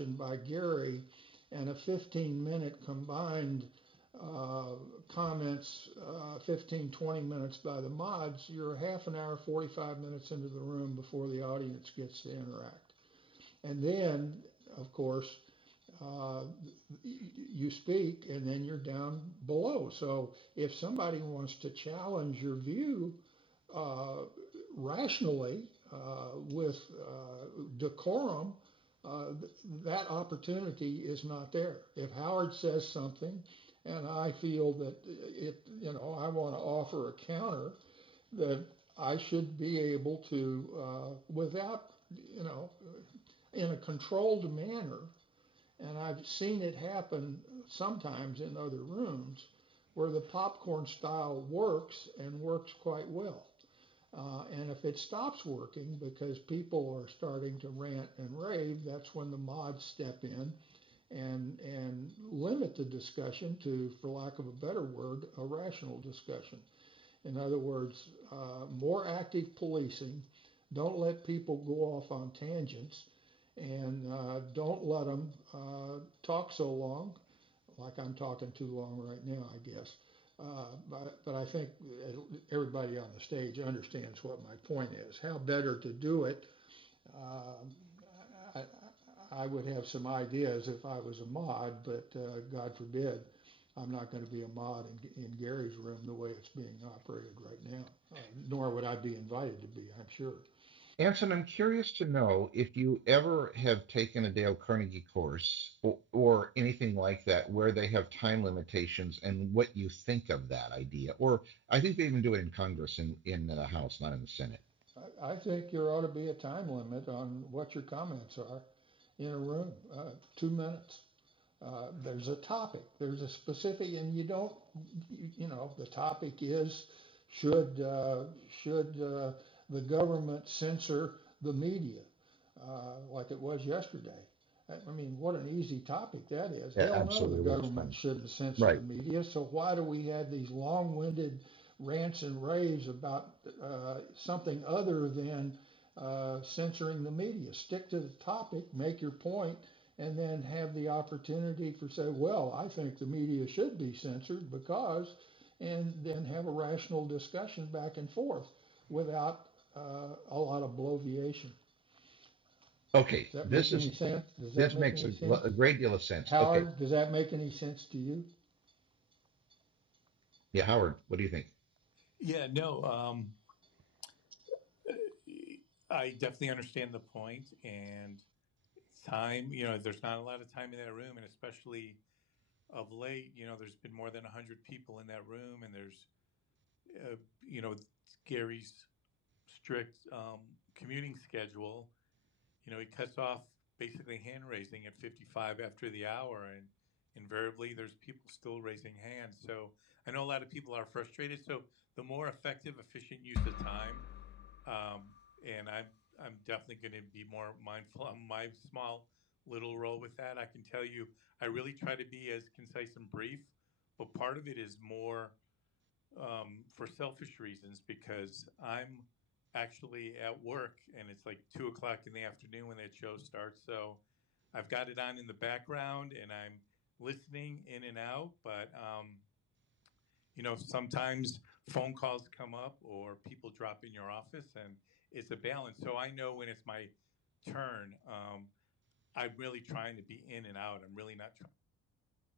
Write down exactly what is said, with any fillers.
by Gary, and a fifteen minute combined uh, comments, uh, fifteen, twenty minutes by the mods, you're half an hour, forty-five minutes into the room before the audience gets to interact. And then, of course, uh, you speak and then you're down below. So if somebody wants to challenge your view uh, rationally, uh, with uh, decorum, uh, th that opportunity is not there. If Howard says something and I feel that it, you know, I want to offer a counter, that I should be able to, uh, without, you know, in a controlled manner, and I've seen it happen sometimes in other rooms, where the popcorn style works and works quite well. Uh, and if it stops working because people are starting to rant and rave, that's when the mods step in and and limit the discussion to, for lack of a better word, a rational discussion. In other words, uh, more active policing. Don't let people go off on tangents, and uh, don't let them uh, talk so long, like I'm talking too long right now, I guess. Uh, but, but I think everybody on the stage understands what my point is. How better to do it? Uh, I, I would have some ideas if I was a mod, but uh, God forbid, I'm not going to be a mod in, in Gary's room the way it's being operated right now, uh, nor would I be invited to be, I'm sure. Anson, I'm curious to know if you ever have taken a Dale Carnegie course or, or anything like that where they have time limitations and what you think of that idea. Or I think they even do it in Congress, in, in the House, not in the Senate. I, I think there ought to be a time limit on what your comments are in a room, uh, two minutes. Uh, there's a topic, there's a specific, and you don't, you, you know, the topic is, should, uh, should uh, the government censor the media, uh, like it was yesterday? I mean, what an easy topic that is. Yeah, Hell no, the government shouldn't censor right. the media, so why do we have these long-winded rants and raves about uh, something other than uh, censoring the media? Stick to the topic, make your point, and then have the opportunity for say, well, I think the media should be censored because, and then have a rational discussion back and forth without uh, a lot of bloviation. Okay, does that this make is any sense? Does this makes a, sense? a great deal of sense. Howard, okay. Does that make any sense to you? Yeah, Howard, what do you think? Yeah, no, um, I definitely understand the point, and time, you know, there's not a lot of time in that room, and especially of late, you know, there's been more than one hundred people in that room, and there's, uh, you know, Gary's strict um, commuting schedule. You know, he cuts off basically hand raising at fifty-five after the hour, and invariably there's people still raising hands. So I know a lot of people are frustrated. So the more effective, efficient use of time, um, and I'm I'm definitely going to be more mindful of my small little role with that. I can tell you, I really try to be as concise and brief, but part of it is more um, for selfish reasons, because I'm actually at work and it's like two o'clock in the afternoon when that show starts. So I've got it on in the background and I'm listening in and out, but um, you know, sometimes phone calls come up or people drop in your office, and it's a balance. So I know when it's my turn, um, I'm really trying to be in and out. I'm really not trying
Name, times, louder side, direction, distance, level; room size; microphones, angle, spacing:
voice 1, 0.0-12.8 13.1-23.2 23.7-28.6 29.0-45.1 45.8-49.5 50.0-53.5 53.8-73.1 73.6-77.2 77.7-100.9 115.0-118.7 119.2-121.0 121.6-132.1 132.6-134.3 134.7-161.6 161.9-162.3 163.3-165.4 166.3-168.3, right 3 dB, 15° right, 0.9 m, -39 dB
voice 2, 101.0-111.4 111.7-114.6 136.8-137.9 138.6-138.8 162.9-163.9 164.6-166.3 170.5-171.4, right 7 dB, 40° right, 0.7 m, -32 dB
voice 3, 172.2-173.3 174.5-175.6 175.9-178.2 178.9-181.9 182.7-186.0 186.9-187.8 188.1-188.8 189.5-191.8 192.7-193.4 193.8-196.7 197.1-201.6 202.0-204.0 204.6-205.1 205.4-209.0 209.5-211.1 211.4-213.4 214.0-215.3 216.1-219.0 219.5-224.0 224.5-226.6 227.0-229.2 230.4-234.8 235.1-236.9 237.4-238.5 239.1-241.5, left 10 dB, 65° left, 1.5 m, -43 dB
sound 1, 203.4-205.4, left 10 dB, 35° left, 0.4 m, -42 dB
11.5 x 3.9 x 5.2 m
cardioid pair, 90°, 30 cm